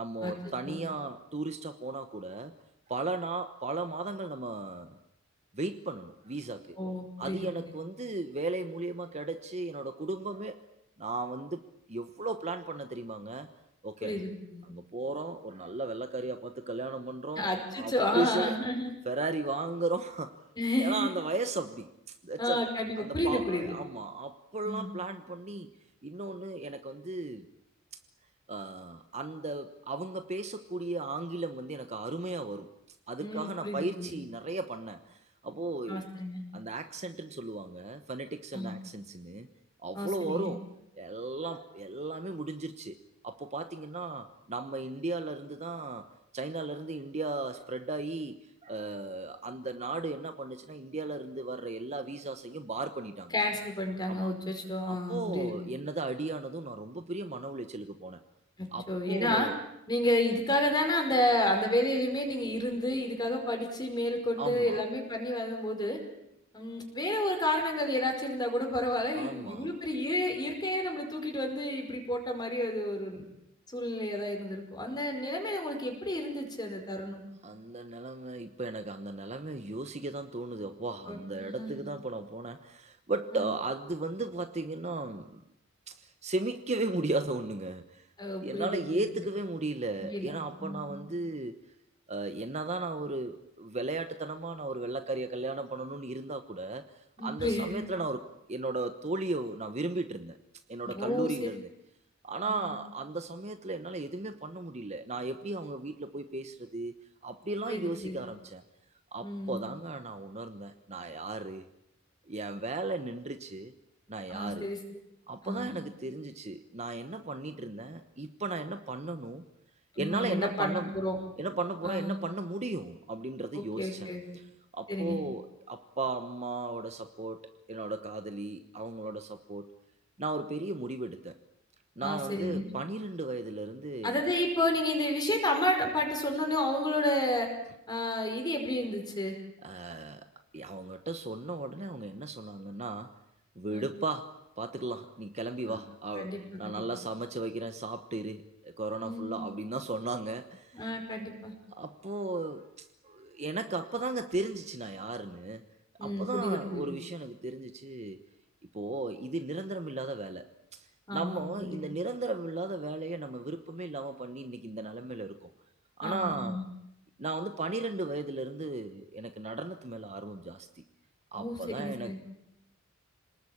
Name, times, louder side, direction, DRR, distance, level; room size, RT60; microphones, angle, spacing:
voice 1, 0.0-2.5 2.9-5.0 5.5-6.8 7.2-10.6 11.0-11.6 11.9-13.5 13.8-14.2 14.6-17.5 17.7-18.5 19.0-20.4 20.8-22.7 23.0-25.7 26.0-27.5 28.5-32.7 33.1-36.0 36.5-39.5 39.8-40.6 40.9-43.0 43.2-46.1 46.3-53.3 54.1-54.3 54.9-58.2 58.7-59.6 64.4-64.8 69.1-69.7 77.4-85.4 85.9-88.0 88.4-91.6 92.1-98.2 98.5-100.4 100.7-101.7 102.2-106.9 107.2-108.6 109.1-111.7 112.3-113.7 114.1-114.7 115.3-119.4 120.0-120.9 121.4-124.1 124.7-127.4 127.7-129.7 130.2-131.4 132.0-134.2 139.6-140.3 140.5-143.1 143.6-150.9 151.7-155.6 156.0-158.2 158.7-165.5 166.0-166.6 167.2-170.8 171.3-172.2, right 2 dB, 35° right, 8 dB, 1.1 m, -36 dB
voice 2, 6.8-7.7 14.0-14.6 17.4-18.9 20.6-21.2 22.4-23.7 24.6-24.9 33.2-34.1 35.9-36.4 38.5-38.7 39.9-40.5 53.3-55.6 58.6-59.5 59.9-66.0 66.5-73.2 73.7-77.2 81.1-81.9 83.3-83.5 88.2-89.0 90.0-90.3 90.6-90.9 97.2-97.9 100.8-101.5 102.5-102.7 107.7-108.2 109.2-109.6 114.3-114.8 115.4-115.8 119.9-121.2 121.8-122.1 123.5-124.2 124.9-125.2 132.0-132.7 134.0-137.5 137.9-139.4 143.7-143.9 145.7-145.8 146.1-146.8 149.0-149.6 150.7-151.5 156.0-156.9 161.1-161.8 166.0-166.6 171.4-172.2, left 1 dB, 20° left, 4 dB, 5.1 m, -31 dB
27.5 x 20.0 x 8.7 m, 0.84 s
head